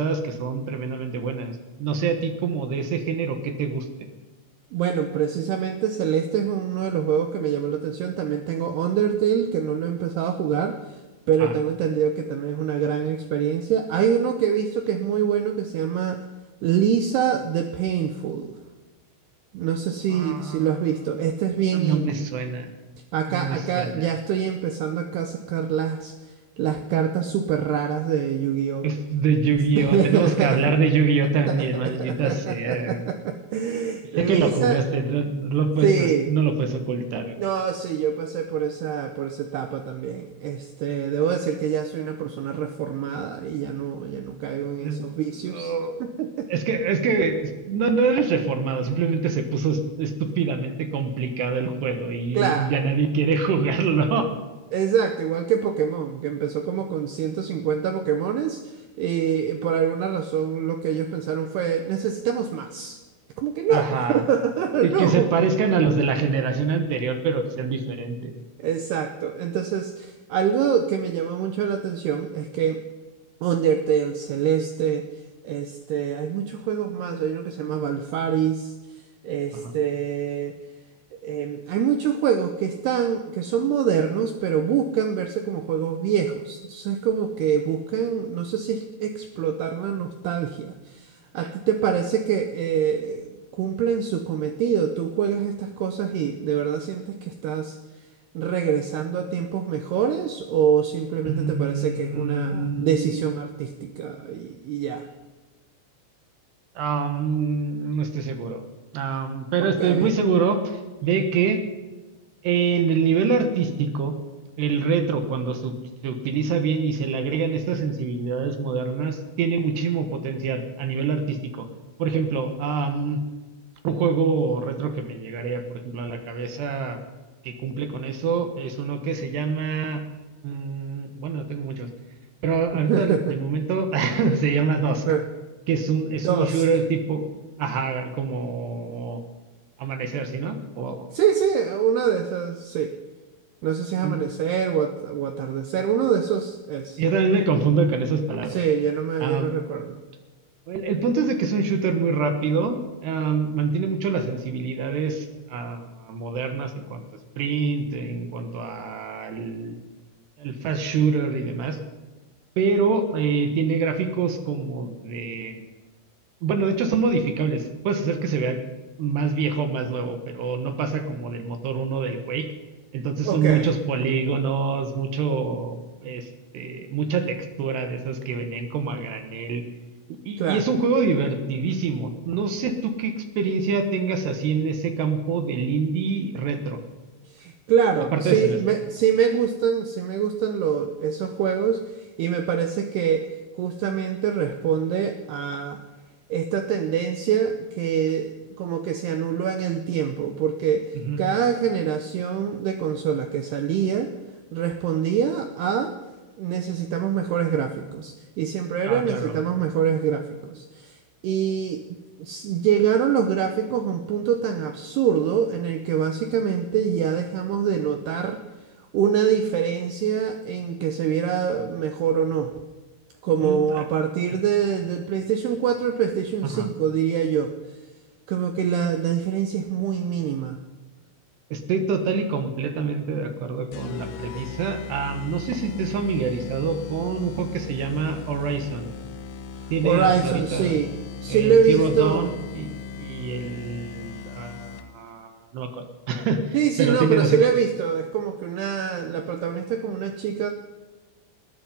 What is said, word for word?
que son tremendamente buenas. No sé a ti como de ese género, ¿qué te guste? Bueno, precisamente Celeste es uno de los juegos que me llamó la atención. También tengo Undertale, que no lo he empezado a jugar, pero ah. tengo entendido que también es una gran experiencia. Hay uno que he visto que es muy bueno que se llama Lisa the Painful. No sé si, ah. si lo has visto. Este es bien... No me suena. Acá, no me acá suena. Ya estoy empezando acá a sacar las, las cartas súper raras de Yu-Gi-Oh! De Yu-Gi-Oh! Tenemos que hablar de Yu-Gi-Oh! También, maldita sea. Es que lo jugaste, no lo puedes, sí. no lo puedes ocultar. No, sí, yo pasé por esa, por esa etapa también. Este, debo decir que ya soy una persona reformada y ya no, ya no caigo en esos vicios. No, es que, es que no, no eres reformado, simplemente se puso estúpidamente complicado el juego y claro. ya nadie quiere jugarlo. Exacto, igual que Pokémon, que empezó como con ciento cincuenta Pokémones y por alguna razón lo que ellos pensaron fue, necesitamos más. Como que no. Ajá. Y no. que se parezcan a los de la generación anterior, pero que sean diferentes. Exacto. Entonces, algo que me llama mucho la atención es que Undertale, Celeste, este, hay muchos juegos más. Hay uno que se llama Valfaris. Este, eh, hay muchos juegos que están, que son modernos, pero buscan verse como juegos viejos. Entonces, es como que buscan, no sé si es explotar la nostalgia. ¿A ti te parece que eh, cumplen su cometido? Tú juegas estas cosas y de verdad sientes que estás regresando a tiempos mejores o simplemente te parece que es una decisión artística y, y ya? Um, no estoy seguro, um, pero okay. estoy muy seguro de que en el nivel artístico el retro, cuando se, se utiliza bien y se le agregan estas sensibilidades modernas, tiene muchísimo potencial a nivel artístico. Por ejemplo, um, un juego retro que me llegaría, por ejemplo, a la cabeza que cumple con eso es uno que se llama... Um, bueno, tengo muchos, pero ahorita de momento se llama DOS, que es un, es un shooter tipo... Ajá, como... Amanecer, ¿sí, no? O... Sí, sí, una de esas, sí. No sé si es amanecer o, o atardecer, uno de esos es. Yo también me confundo con esas palabras. Sí, yo no me, um, yo no recuerdo. El, el punto es de que es un shooter muy rápido, um, mantiene mucho las sensibilidades uh, modernas en cuanto a sprint, en cuanto a el, el fast shooter y demás, pero eh, tiene gráficos como de... Bueno, de hecho son modificables, puedes hacer que se vea más viejo o más nuevo, pero no pasa como del motor uno del Quake. Entonces son okay. muchos polígonos, mucho, este, mucha textura de esas que venían como a granel. Y, claro. y es un juego divertidísimo. No sé tú qué experiencia tengas así en ese campo del indie retro. Claro, sí me, sí me gustan, sí me gustan lo, esos juegos y me parece que justamente responde a esta tendencia que... como que se anuló en el tiempo, porque uh-huh. cada generación de consolas que salía respondía a necesitamos mejores gráficos, y siempre era ah, claro. necesitamos mejores gráficos, y llegaron los gráficos a un punto tan absurdo en el que básicamente ya dejamos de notar una diferencia en que se viera mejor o no, como a partir de, del PlayStation cuatro al PlayStation cinco, uh-huh. diría yo. Como que la, la diferencia es muy mínima. Estoy total y completamente de acuerdo con la premisa. Uh, no sé si estés familiarizado con un juego que se llama Horizon. ¿Tiene Horizon, sí. Sí lo he visto. Y, y el... Uh, no me acuerdo. Sí, sí, pero no, pero sí lo he visto. Es como que una... La protagonista es como una chica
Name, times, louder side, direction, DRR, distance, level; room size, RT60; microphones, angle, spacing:
voice 1, 0.0-4.1 11.4-11.5 20.1-20.7 21.7-22.7 23.3-24.1 28.8-33.1 34.2-37.4 44.8-46.0 46.5-54.3 63.7-64.2 64.8-68.4 79.5-79.7 91.4-91.5 101.3-104.1 106.8-108.6 108.9-111.6 112.4-114.2 114.6-115.8 116.0-121.7 122.0-123.2 123.8-127.0 127.4-130.0 130.4-131.9 132.4-135.0 135.7-137.3 137.6-139.2 139.8-141.1 144.0-144.2 147.0-148.6 149.2-149.5 150.7-157.0 157.4-159.8 160.4-161.8 162.6-165.6 166.4-168.6 169.0-172.5 172.9-176.3 176.5-179.6 180.3-186.8 188.1-188.6 201.0-201.2 208.8-209.3 223.4-223.8 226.5-226.7 231.5-238.9 239.7-240.7 241.3-242.7 243.0-247.4, right 5 dB, 70° right, 8 dB, 3.0 m, -25 dB
voice 2, 4.7-11.0 11.3-16.2 16.6-18.5 19.5-22.2 23.1-26.1 26.6-28.9 29.8-30.6 31.5-34.8 35.8-36.3 37.4-45.7 46.0-46.5 52.3-52.7 54.7-63.0 63.4-65.4 68.6-72.8 73.4-75.0 75.4-78.7 79.2-80.6 81.1-97.8 98.3-105.0 109.6-110.1 132.7-133.4 135.0-135.2 136.2-136.6 141.1-143.0 143.6-147.0 148.5-150.0 173.2-173.7 180.4-180.6 187.3-195.8 196.3-204.1 204.5-205.9 206.4-211.8 212.2-218.4 218.9-222.5 223.2-227.5 228.3-230.6 239.8-240.9 241.2-242.3 246.5-250.5, right 8 dB, 85° right, 7 dB, 2.3 m, -25 dB
sound 1, 233.7-245.1, left 6 dB, 85° left, 3.8 m, -38 dB
20.5 x 12.0 x 5.5 m, 1.2 s
omnidirectional pair, 5.8 m